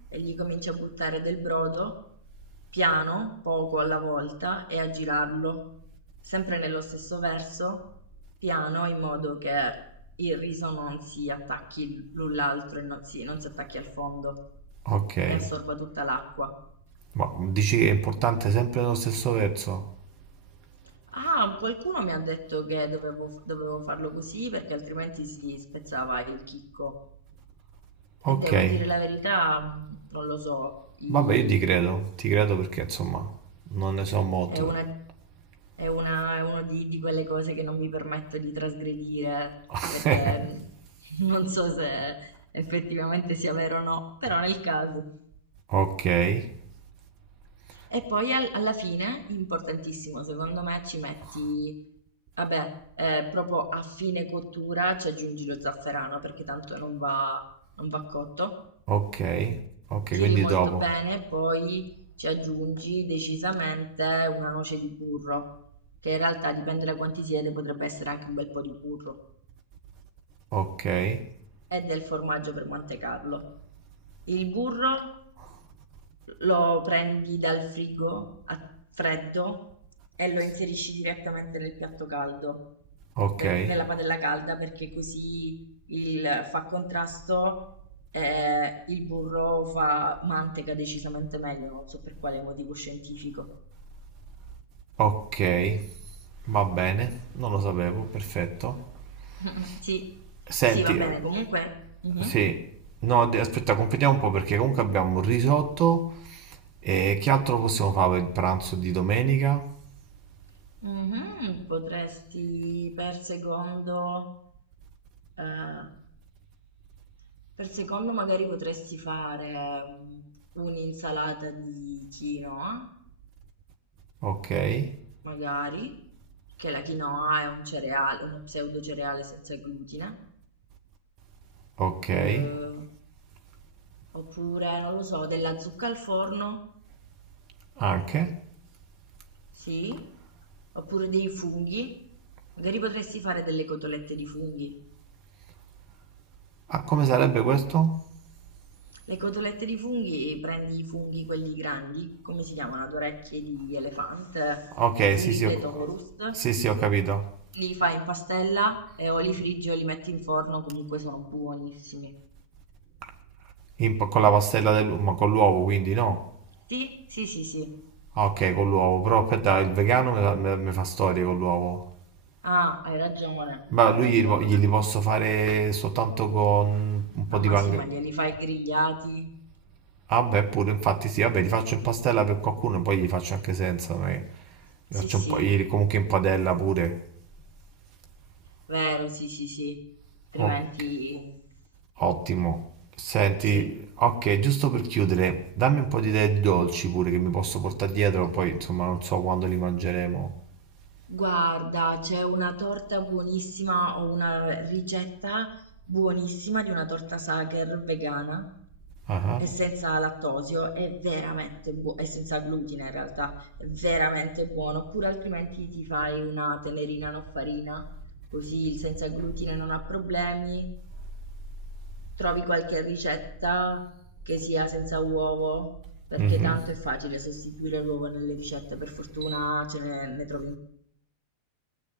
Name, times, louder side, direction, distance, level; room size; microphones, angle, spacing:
voice 1, 0.1-1.9 2.7-5.6 6.2-7.8 8.4-9.8 10.2-14.3 15.3-16.5 21.1-26.9 28.3-30.7 31.0-31.7 34.5-34.9 35.8-39.5 39.9-40.6 41.0-45.0 47.9-51.7 52.4-52.7 53.0-57.5 57.8-58.5 60.1-61.8 62.2-65.5 66.0-69.2 71.7-73.4 74.3-75.1 76.4-78.6 79.0-79.6 80.2-82.6 83.4-85.5 85.9-87.6 88.1-93.5 99.4-100.0 100.7-101.7 102.0-102.3 110.8-114.3 115.4-115.9 117.6-120.2 120.6-122.9 125.2-125.9 126.6-130.2 132.1-132.9 134.1-136.6 139.6-140.0 140.7-141.9 142.6-144.7 149.1-154.6 155.1-156.4 157.5-162.1 166.7-167.7 172.4-173.6 173.8-174.6 177.3-179.3 184.9-185.5 188.7-189.8 190.3-191.4 193.4-193.7 196.5-196.7 201.1-205.5 205.9-208.5 209.4-213.3 213.6-217.8 218.3-220.7 222.2-223.8 224.3-225.7 226.1-230.6, right 2 dB, 85° right, 1.7 m, -29 dB
voice 2, 14.8-15.5 17.1-19.8 28.2-28.8 31.1-33.3 33.7-34.7 39.7-40.3 45.7-46.5 51.3-51.4 58.9-59.6 59.9-60.8 70.5-71.2 83.2-83.7 95.0-95.8 96.5-98.8 99.3-99.8 100.5-101.1 102.2-102.6 103.0-106.6 106.8-109.7 124.2-124.9 131.8-132.5 137.8-138.3 146.7-148.0 154.8-155.6 156.3-157.3 163.8-166.2 168.1-171.8 173.7-177.8 180.1-184.2 184.9-187.0 190.4-190.6 192.0-192.6 193.0-200.3 209.1-209.4 226.2-226.6 229.2-229.4, right 8 dB, 40° right, 1.3 m, -24 dB
20.0 x 8.4 x 7.6 m
figure-of-eight pair, 90°, 0 cm